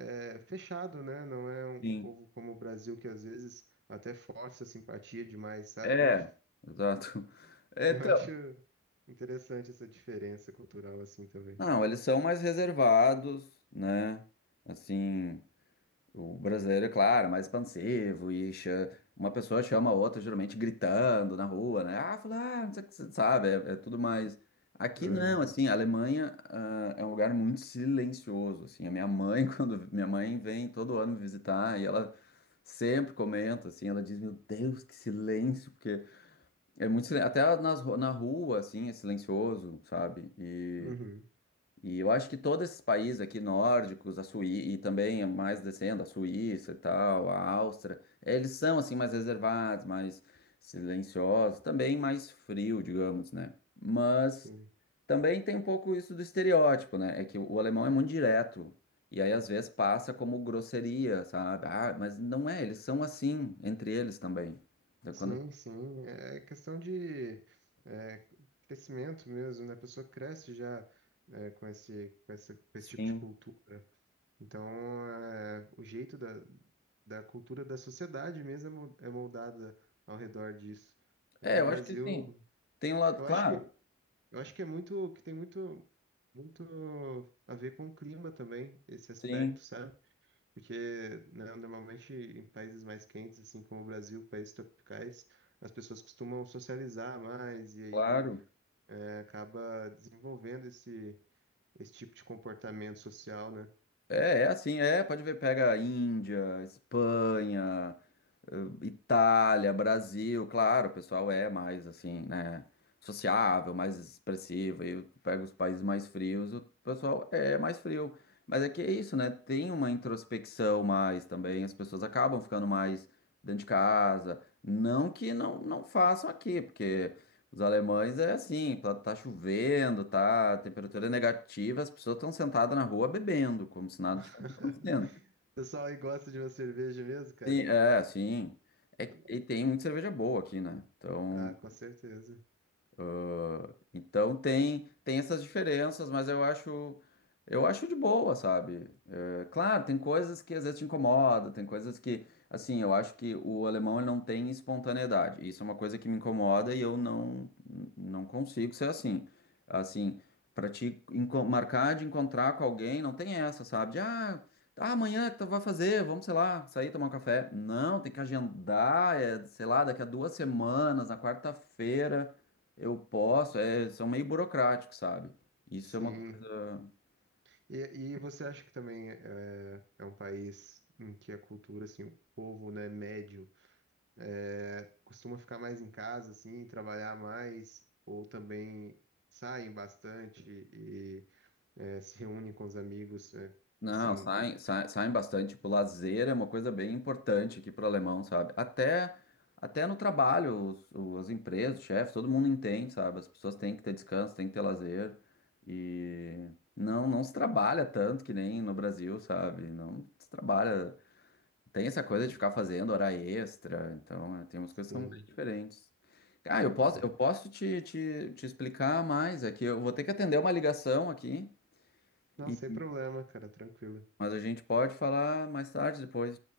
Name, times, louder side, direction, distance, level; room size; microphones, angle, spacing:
voice 1, 0.0-3.6 3.9-6.0 7.9-8.5 9.1-11.6 25.0-25.3 40.8-41.2 54.4-54.7 65.1-67.6 67.8-68.2 68.7-70.8 71.3-73.3 73.7-73.8 74.5-76.6 77.1-79.7 80.1-80.9 81.5-82.4 83.2-83.7 84.3-85.8 86.3-89.9 90.6-98.3 98.9-101.2 101.8-103.7 134.1-135.1 135.6-137.6 139.1-139.2 141.3-142.4 175.8-176.4 177.5-183.7 184.2-187.8 188.1-188.9 189.3-191.5 191.8-193.5 193.9-194.3 214.9-215.3 216.8-216.9 222.4-224.0, right 2 dB, 60° right, 1.0 m, -43 dB
voice 2, 5.8-6.3 6.6-7.3 7.8-8.2 11.6-13.5 13.7-14.2 14.7-15.4 16.1-24.4 24.8-32.1 32.8-36.0 36.8-40.9 41.8-48.0 48.3-50.2 50.7-53.5 53.8-54.4 55.1-58.7 59.1-64.6 65.0-65.4 73.0-73.2 81.4-81.8 82.1-82.2 82.8-83.6 89.2-89.6 97.9-98.4 104.1-108.0 108.5-112.6 113.0-118.2 118.5-123.0 123.4-127.2 127.5-135.1 137.5-138.5 139.0-141.5 143.0-146.9 147.5-152.2 152.5-159.3 159.7-160.2 160.6-164.4 164.8-172.3 172.8-175.3 175.7-176.1 176.4-176.9 193.8-199.1 199.6-205.2 205.7-210.1 210.3-210.9 211.7-215.1 215.4-215.7 216.5-221.5 222.5-222.8 224.2-226.4, left 3 dB, 50° left, 0.8 m, -31 dB
16.5 x 7.1 x 2.7 m
head